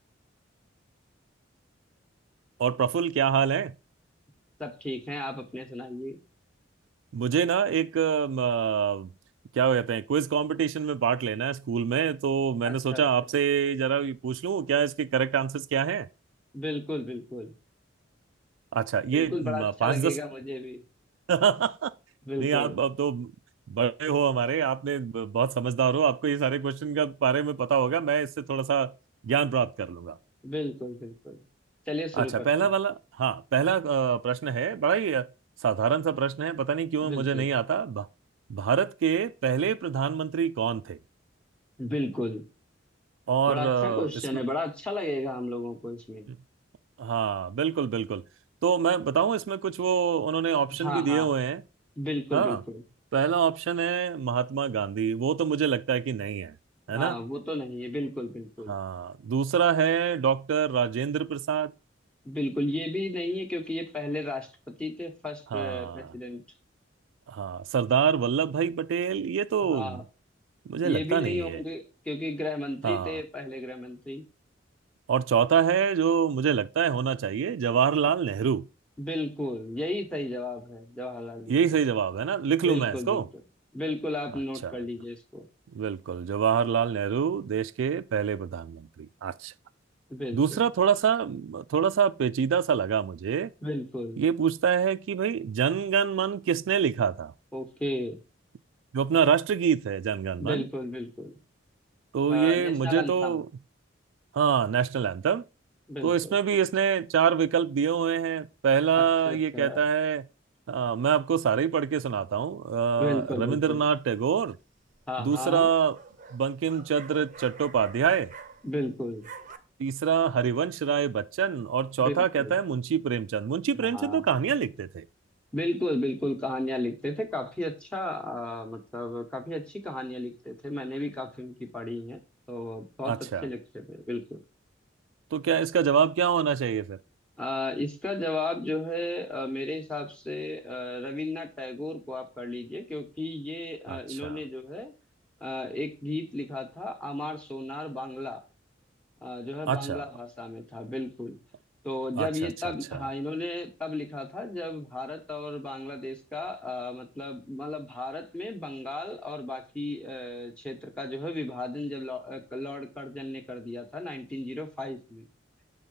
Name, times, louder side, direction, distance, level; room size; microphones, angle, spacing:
voice 1, 2.6-3.7 7.1-9.1 9.5-16.1 18.7-20.2 21.3-21.9 22.4-23.3 23.7-28.9 29.2-30.2 32.2-35.3 35.6-38.1 38.5-41.0 43.3-44.1 47.0-48.2 48.6-51.6 52.3-52.6 53.1-56.5 56.9-57.2 58.7-61.7 65.5-66.1 67.3-70.0 70.7-71.6 72.8-73.2 75.1-78.7 81.5-83.2 84.6-84.7 85.7-89.5 90.3-93.5 94.2-97.3 98.9-100.7 102.1-103.5 104.3-105.4 106.0-110.2 110.7-114.6 115.2-116.0 116.3-118.3 119.8-125.0 133.1-133.5 135.3-137.0 143.9-144.4 149.7-150.0 152.2-152.3 152.6-153.0, right 7 dB, 85° right, 0.3 m, -26 dB
voice 2, 4.6-6.2 12.6-13.0 16.5-17.5 19.1-20.8 22.2-22.8 30.4-31.4 31.9-32.5 37.0-37.5 41.8-42.4 43.5-46.3 50.7-51.3 52.0-52.8 56.9-58.8 62.2-66.4 69.6-70.0 70.8-74.2 79.0-81.8 82.6-83.3 83.7-85.5 90.1-90.6 93.6-94.2 97.5-98.2 100.4-101.4 102.3-103.4 105.9-106.4 109.0-109.8 113.0-113.9 115.1-115.7 118.6-119.3 122.0-122.6 123.7-124.2 125.5-132.2 132.5-134.4 137.4-144.9 145.4-148.4 149.2-151.4 151.8-165.3, left 1 dB, 5° left, 0.9 m, -34 dB
sound 1, 113.6-114.1 114.9-118.8 119.1-119.6, right 5 dB, 40° right, 0.6 m, -47 dB
5.8 x 3.6 x 5.2 m
head